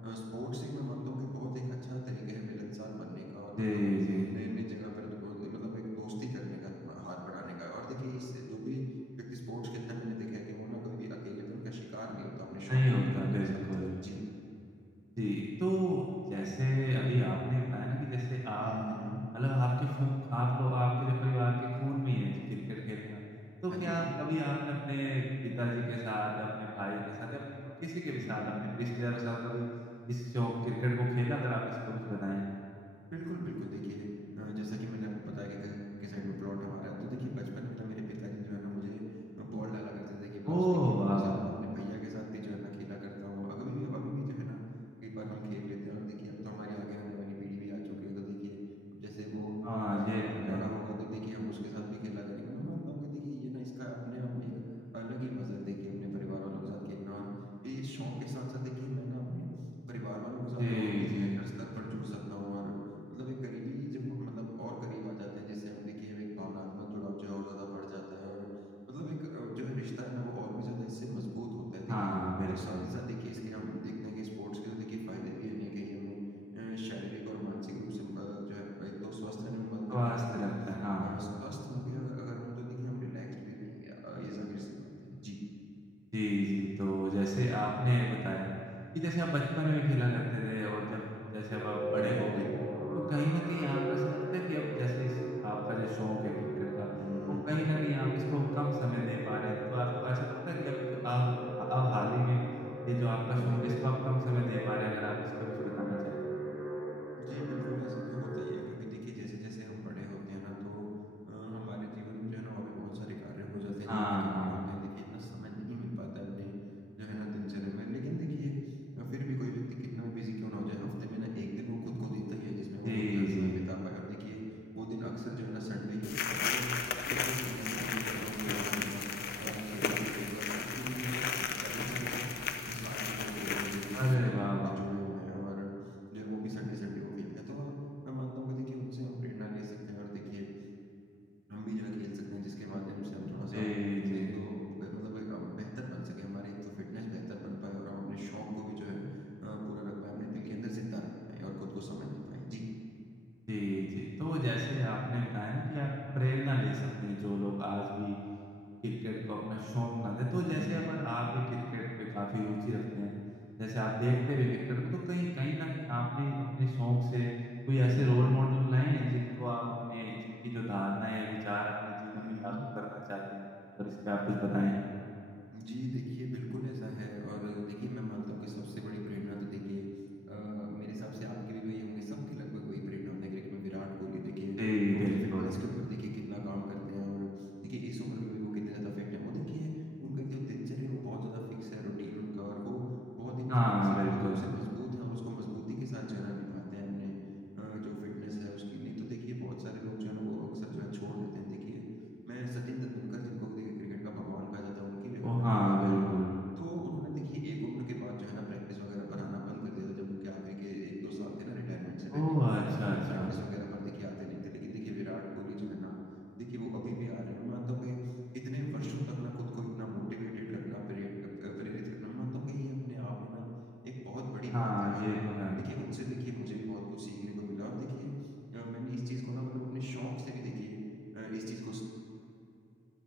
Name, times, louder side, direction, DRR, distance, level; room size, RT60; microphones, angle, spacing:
voice 1, 0.0-3.8 4.3-8.8 9.2-13.3 13.8-14.2 18.6-19.2 23.7-24.1 28.1-28.6 33.1-34.1 34.4-44.6 45.0-48.6 48.9-49.6 49.9-54.5 54.9-57.3 57.6-59.5 59.9-62.8 63.1-68.5 68.9-72.2 72.5-76.2 76.5-80.5 81.0-85.4 91.9-92.5 97.0-97.5 103.3-103.7 107.2-110.9 111.2-116.5 117.0-118.6 119.0-124.4 124.7-129.1 129.4-132.4 132.6-135.8 136.1-137.7 138.0-140.5 141.5-143.7 144.1-149.1 149.4-152.6 160.4-161.0 167.8-168.3 172.1-172.6 175.5-179.9 180.3-184.6 184.9-185.2 185.4-192.8 193.1-197.1 197.5-201.8 202.2-206.1 206.6-212.3 212.9-215.9 216.4-223.5 223.8-225.2 225.6-228.1 228.5-230.8 231.1-231.8, equal, 60° right, -3 dB, 2.1 m, -40 dB
voice 2, 3.6-4.3 12.7-13.9 15.2-18.7 19.3-23.2 23.6-29.7 30.1-32.4 40.5-41.4 49.6-50.6 60.6-61.3 71.9-72.9 79.9-81.1 86.1-88.5 88.9-92.5 92.9-96.9 97.3-101.3 101.6-102.4 102.8-106.2 113.9-114.6 122.8-123.6 133.9-134.7 143.5-144.3 153.5-158.2 158.8-163.1 163.6-167.3 167.7-174.8 184.6-185.5 193.5-194.4 205.2-206.3 212.1-213.3 224.5-225.6, equal, 20° right, -4 dB, 1.0 m, -32 dB
sound 1, 91.5-108.6, right 1 dB, ahead, 1.7 m, -39 dB
sound 2, 126.0-134.1, left 6 dB, 55° left, 0.6 m, -36 dB
15.5 x 11.5 x 2.8 m, 2.4 s
head